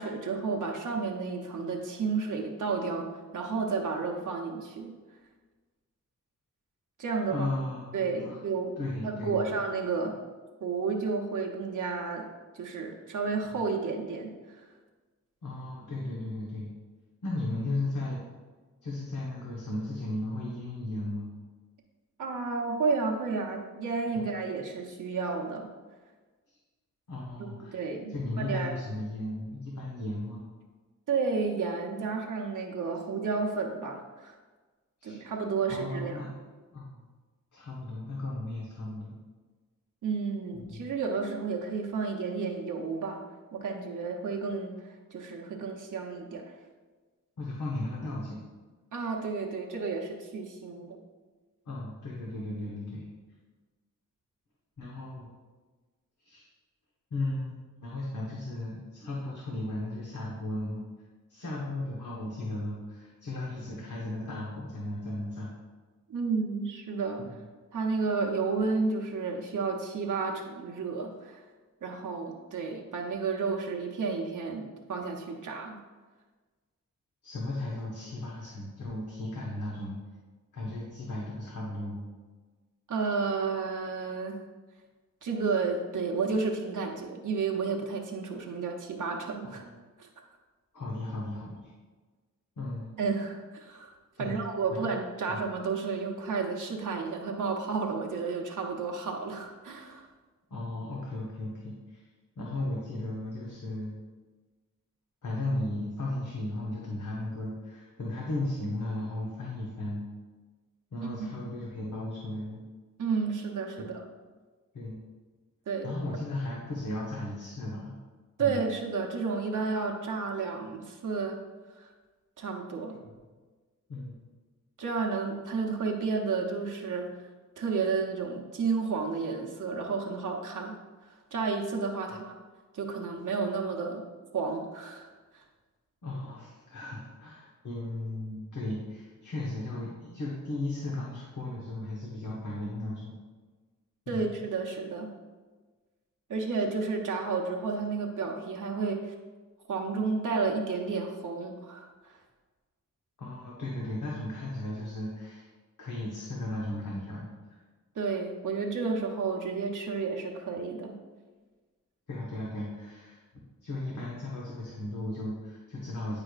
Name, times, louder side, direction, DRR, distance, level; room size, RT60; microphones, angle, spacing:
voice 1, 0.0-4.9 7.0-7.5 7.9-8.7 9.0-10.1 10.6-12.3 12.5-14.6 22.2-25.7 27.4-28.7 31.1-34.3 35.0-36.2 40.0-43.2 43.5-46.4 48.9-51.0 66.1-67.3 67.7-71.4 71.8-75.8 82.9-84.4 85.2-89.6 90.0-90.2 93.0-93.9 94.2-100.0 111.0-111.4 113.0-114.0 115.7-115.9 118.4-121.4 121.8-121.9 122.4-123.0 124.8-127.1 127.6-130.8 131.0-132.4 132.7-134.0 134.3-135.4 144.1-145.1 146.3-149.1 149.7-152.2 157.9-160.9, right 4 dB, 70° right, 0 dB, 0.8 m, -31 dB
voice 2, 7.3-8.4 8.8-9.5 13.5-13.6 15.4-16.7 17.2-18.2 18.8-21.3 24.2-24.3 26.5-26.6 27.1-27.8 28.1-30.5 35.0-35.2 35.7-36.3 36.7-37.0 37.5-39.2 40.5-40.9 47.4-48.4 51.6-53.0 54.8-55.3 56.2-56.4 57.1-60.8 61.3-65.5 67.2-67.4 77.2-80.0 80.5-82.0 89.4-89.7 90.7-91.7 92.6-93.0 94.2-95.0 95.3-95.4 100.5-102.0 102.4-104.0 105.2-110.0 110.9-112.6 113.8-113.9 114.7-115.0 115.8-118.0 118.4-118.6 123.9-124.1 132.0-132.2 136.0-143.1 144.1-144.3 153.2-155.5 155.8-157.6 162.1-163.2 163.6-166.2, left 2 dB, 70° left, -4 dB, 1.2 m, -36 dB
9.7 x 4.9 x 2.4 m, 1.3 s
wide cardioid pair, 90°, 32 cm